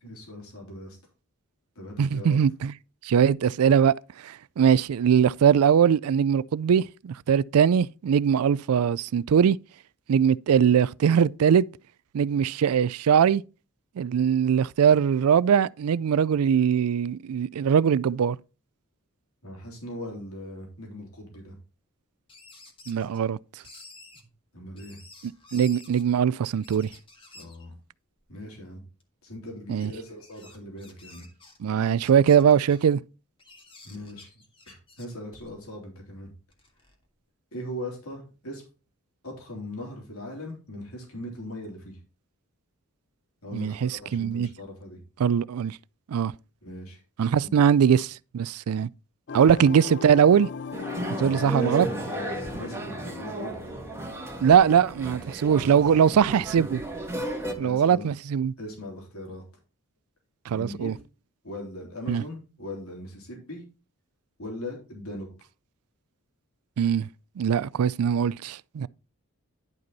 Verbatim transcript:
ايه السؤال الصعب ده يا اسطى؟ طب هات اختيارات. شوية أسئلة بقى. ماشي، الاختيار الأول النجم القطبي، الاختيار التاني نجم ألفا سنتوري، نجم الت... الاختيار التالت نجم الش... الشعري، الاختيار الرابع نجم رجل ال... الرجل الجبار. انا حاسس ان هو النجم القطبي ده. لا غلط. امال ايه؟ نجم نجم ألفا سنتوري. اه ماشي يا عم. بس انت بتجيب لي ماشي، اسئله صعبه، خلي بالك يعني. ما شوية كده بقى وشوية كده. ماشي. هسألك سؤال صعب انت كمان. ايه هو يا اسطى اسم اضخم نهر في العالم من حيث كميه الميه اللي فيه؟ اقول لك من حيث اختيارات عشان انت مش كمية. هتعرفها دي. قول قول. اه. ماشي. أنا حاسس إن أنا عندي جس، بس آه، أقول لك الجس بتاعي الأول هتقولي صح ولا غلط. احسبه احسبه احسبه. لا لا ما تحسبوش، لو لو صح احسبه، لو غلط اسمع. ما تحسبوش. اسمع الاختيارات. خلاص قول. النيل ولا مم. الامازون ولا المسيسيبي ولا الدانوب؟ مم. لا كويس ان انا ما قلتش.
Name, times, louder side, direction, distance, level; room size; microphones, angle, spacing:
voice 1, 0.0-1.0 1.7-2.4 19.4-21.6 24.1-24.3 24.5-25.0 27.3-27.7 28.3-28.8 29.2-31.2 33.8-36.3 37.5-38.6 39.2-42.0 43.4-45.0 46.6-47.0 47.4-47.6 51.2-53.5 55.5-55.8 57.4-58.1 58.6-59.4 60.5-61.0 61.4-63.6 64.4-65.5, left 1 dB, 70° left, 3.3 m, -39 dB
voice 2, 2.0-2.7 3.0-3.9 4.2-9.6 10.1-11.6 12.1-13.4 14.0-18.4 22.9-23.4 25.2-26.9 29.7-29.9 31.6-33.0 43.5-44.5 45.2-45.8 46.1-46.3 47.2-48.9 49.3-50.5 51.2-51.9 54.4-56.8 57.6-58.5 60.5-60.9 62.1-62.2 66.8-67.1 67.4-68.9, right 7 dB, 75° right, 0.4 m, -21 dB
sound 1, 22.3-23.3 23.6-24.2 24.8-26.0 26.5-27.7 28.2-28.3 29.0-29.1 29.8-31.6 32.0-32.8 33.4-35.7 36.3-37.1, left 2 dB, 25° left, 1.7 m, -51 dB
sound 2, 49.3-55.1, left 5 dB, 50° left, 0.4 m, -39 dB
sound 3, 50.7-57.5, right 1 dB, 10° right, 1.4 m, -34 dB
11.0 x 5.2 x 4.1 m
head